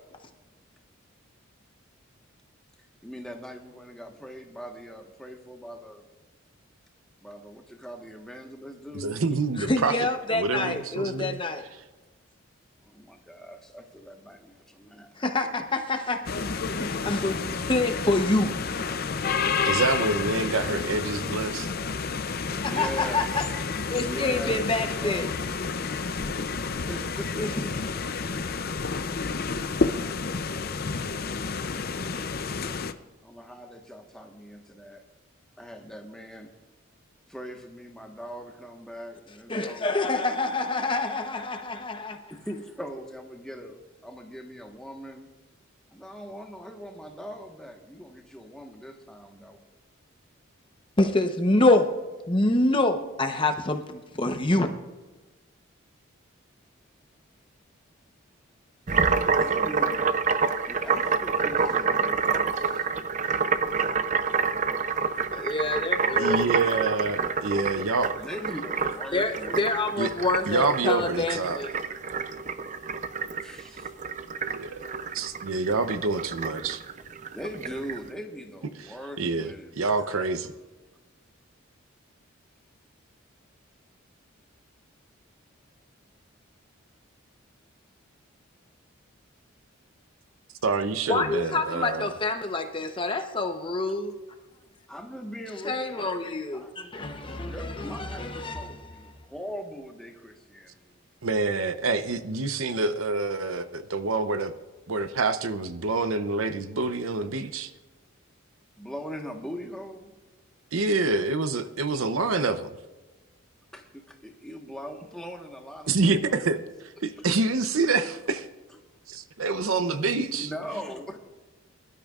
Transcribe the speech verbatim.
You mean that night we went and got prayed by the uh, prayed for by the by the what you call the evangelist dude? the prophet, yep, that night. It was that night. Oh my gosh! After that night, we got your man. I'm prepared for you. Is that when Lynn got her edges blessed? Yeah. It's still been back then. Y'all talked me into that. I had that man pray for me, my dog to come back. And he told me I'm gonna get a, I'm gonna give me a woman. I said, I don't want no, I just want my dog back. You gonna get you a woman this time though. He says, no, no, I have something for you. Yeah, yeah, y'all. They're they're almost worse than televangelists. Yeah, y'all be doing too much. They do. They be the worst. Yeah, y'all crazy. Sorry, you should have been. Why are you talking uh, about your family like that? So that's so rude. I'm just being shame on you. Horrible with their Christianity. Man, hey, you seen the uh, the one where the where the pastor was blowing in the lady's booty on the beach? Blowing in her booty hole? Yeah, it was a it was a line of them. You blow, blowing in a line of them? Yeah, you didn't see that? They was on the beach. No.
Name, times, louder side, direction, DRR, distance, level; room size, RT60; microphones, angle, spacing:
voice 1, 3.0-6.1 7.2-9.2 12.8-15.1 22.6-23.4 24.0-25.4 26.7-27.7 33.2-35.0 35.6-36.5 37.3-40.2 42.3-45.3 45.9-49.6 58.9-60.1 60.7-62.9 66.6-66.7 68.2-70.3 73.4-74.0 77.3-80.2 94.9-96.9 97.3-101.0 108.8-110.1 113.7-116.3 117.2-117.3 120.2-121.2, equal, 5° left, 2 dB, 1.3 m, -41 dB
voice 2, 8.9-9.9 10.3-11.4 19.6-21.7 66.2-68.1 70.0-70.1 70.5-71.6 74.5-74.8 75.1-76.8 78.9-80.5 90.6-92.1 101.2-104.5 104.9-107.7 110.7-112.8 115.9-116.6 117.0-118.5 119.1-120.5, right 3 dB, 75° right, 11 dB, 0.7 m, -27 dB
voice 3, 9.6-11.6 15.2-18.5 22.6-23.5 23.9-25.2 27.4-27.5 39.5-42.2 51.0-52.0 52.3-54.7 65.3-66.8 69.1-71.7 91.1-94.1 95.6-98.8, left 2 dB, 25° left, 6 dB, 0.9 m, -27 dB
sound 1, 16.3-32.9, left 5 dB, 45° left, 0.6 m, -30 dB
sound 2, 58.9-78.0, right 5 dB, 35° right, 0.6 m, -28 dB
23.5 x 12.5 x 2.5 m, 1.2 s
head